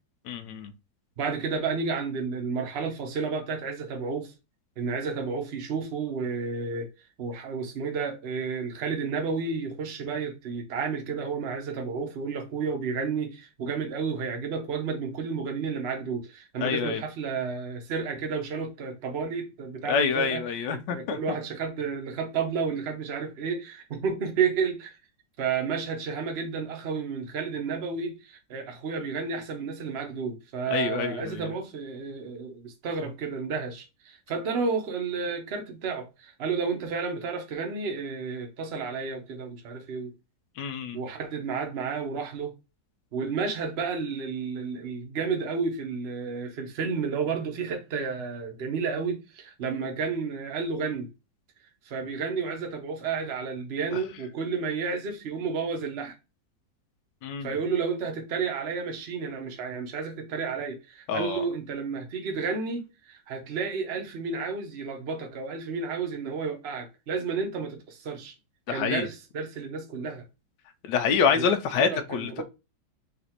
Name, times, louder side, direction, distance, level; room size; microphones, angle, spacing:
voice 1, 0.3-0.7 16.6-17.0 19.9-21.2 30.7-31.4 40.6-41.0 57.2-57.5 61.1-61.4 68.7-69.1 70.8-72.4, left 6 dB, 75° left, 1.2 m, -26 dB
voice 2, 1.2-4.3 4.8-6.9 7.2-25.0 25.4-40.1 40.9-42.5 43.1-51.1 51.8-56.1 57.4-68.3 68.7-70.3 71.3-71.5 71.8-72.4, right 5 dB, 45° right, 0.9 m, -31 dB
4.0 x 2.5 x 4.3 m
omnidirectional pair, 2.0 m